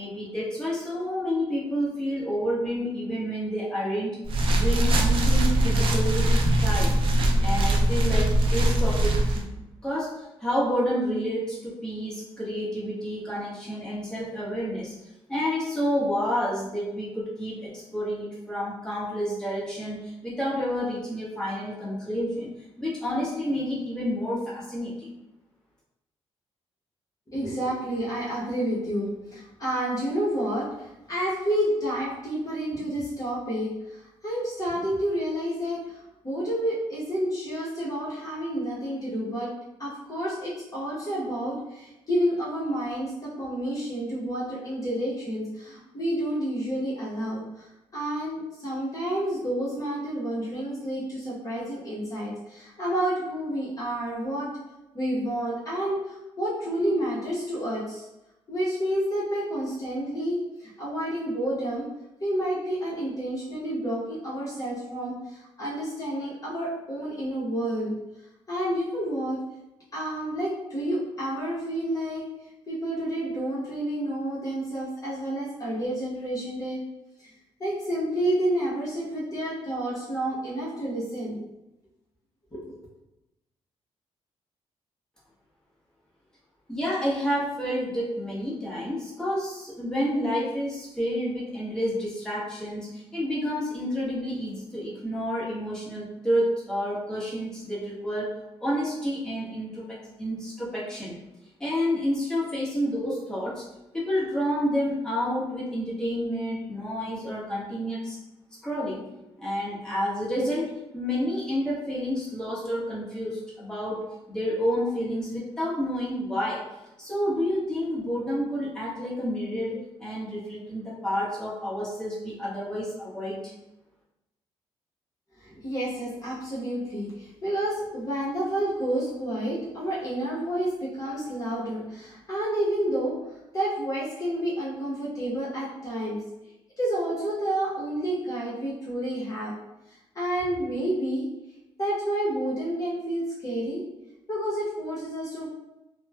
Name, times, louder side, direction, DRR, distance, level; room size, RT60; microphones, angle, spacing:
voice 1, 0.0-4.1 4.5-6.3 6.6-7.0 7.2-9.5 9.8-14.9 15.3-22.5 22.8-25.1 86.7-98.3 98.6-101.2 101.6-103.6 103.9-108.2 108.6-109.1 109.4-116.6 117.0-123.5, equal, 5° left, -8 dB, 1.1 m, -29 dB
sound 1, 4.2-9.4, right 1 dB, 55° right, 0.4 m, -21 dB
voice 2, 27.3-39.5 39.8-54.5 54.9-58.1 58.5-61.9 62.2-67.9 68.5-69.4 69.9-72.2 72.7-76.8 77.2-77.3 77.6-81.4 82.5-82.6 125.4-133.2 133.5-136.2 136.8-139.5 139.9-141.3 141.8-143.8 144.3-145.5, right 1 dB, 35° left, -7 dB, 0.9 m, -29 dB
3.0 x 2.1 x 2.2 m, 0.95 s
cardioid pair, 85°, 11 cm